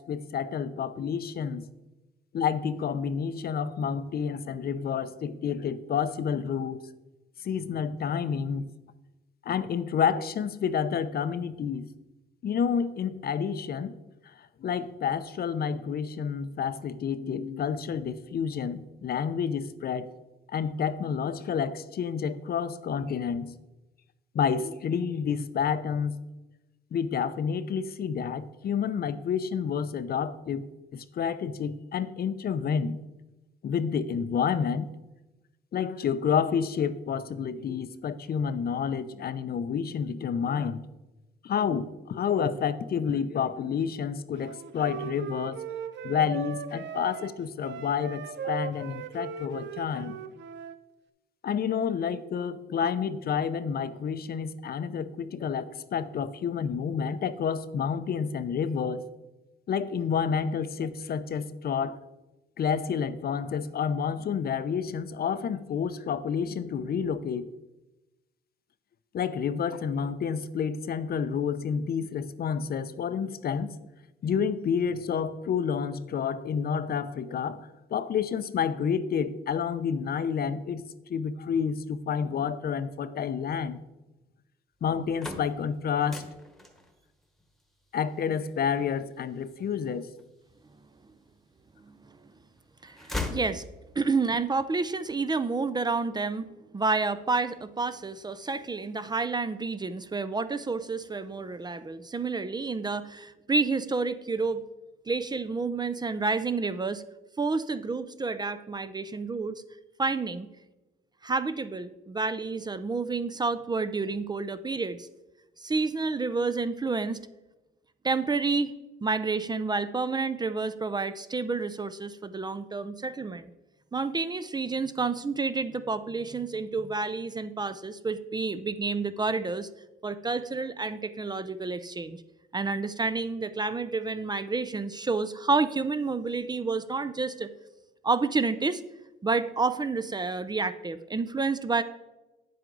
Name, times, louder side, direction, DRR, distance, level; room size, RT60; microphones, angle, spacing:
voice 1, 0.0-1.7 2.3-6.8 7.4-8.7 9.4-11.9 12.4-13.9 14.3-20.1 20.5-23.6 24.3-26.2 26.9-30.7 30.9-33.0 33.6-34.9 35.7-40.9 41.4-45.6 46.0-50.2 51.4-59.0 59.7-62.0 62.6-67.5 69.1-73.7 74.2-80.8 81.1-83.8 84.8-86.2 87.9-90.1, left 7 dB, 50° left, 14 dB, 0.6 m, -29 dB
Wind instrument woodwind instrument, 44.4-50.8, right 7 dB, 65° right, 0.7 m, -38 dB
sound 1, 84.9-90.9 91.4-92.2 92.5-94.1, left 2 dB, ahead, 1.2 m, -40 dB
voice 2, 92.8-93.6 94.0-104.6 105.1-107.0 107.4-109.6 110.0-110.5 111.2-115.1 115.6-117.3 118.0-118.7 119.0-123.5 123.9-129.7 130.0-132.2 132.5-137.5 138.0-138.8 139.2-141.8, right 4 dB, 20° right, 13 dB, 0.4 m, -29 dB
9.2 x 7.6 x 3.9 m, 1.0 s
cardioid pair, 90°, 20 cm